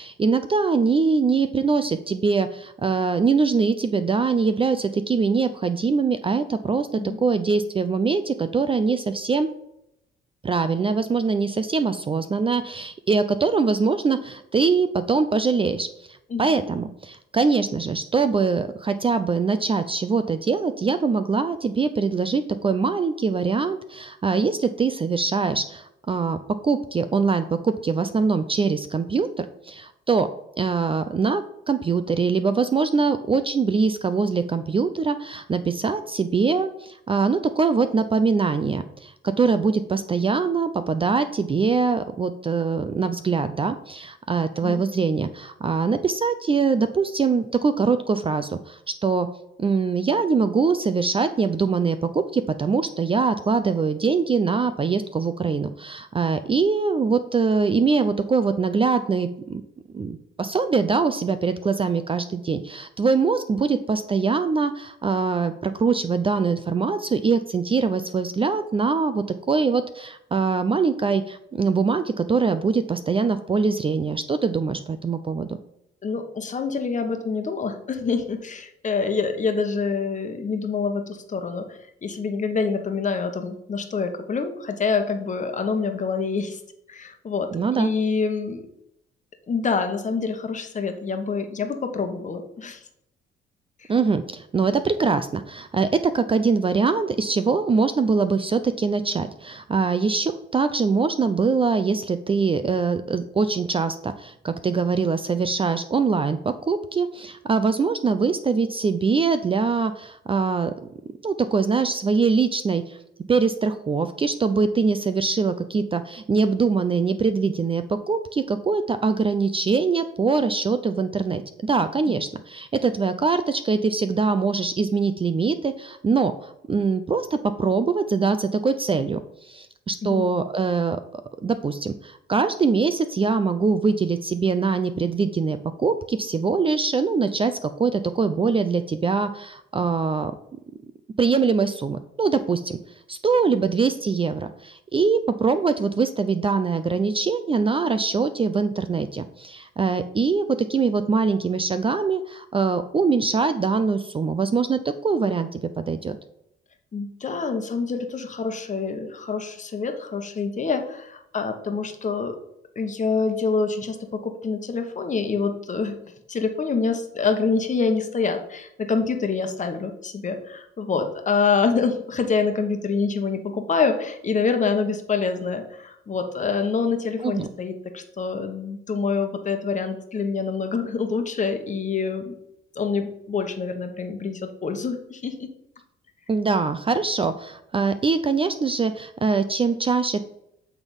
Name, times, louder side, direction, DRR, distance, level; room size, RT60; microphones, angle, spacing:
voice 1, 0.0-9.5 10.4-15.9 16.4-30.3 30.6-49.3 49.6-59.6 59.9-75.6 87.5-87.9 93.9-110.7 111.2-113.0 113.3-140.3 141.2-142.8 143.1-156.2 177.2-177.5 186.3-190.2, right 5 dB, 25° right, 11 dB, 0.4 m, -23 dB
voice 2, 76.0-86.6 86.9-87.5 87.7-88.6 89.5-92.8 130.0-130.3 156.9-162.3 162.8-166.0 166.3-182.3 182.7-185.5, left 5 dB, 40° left, 6 dB, 1.1 m, -26 dB
8.1 x 3.6 x 5.3 m, 0.79 s
cardioid pair, 90°, 20 cm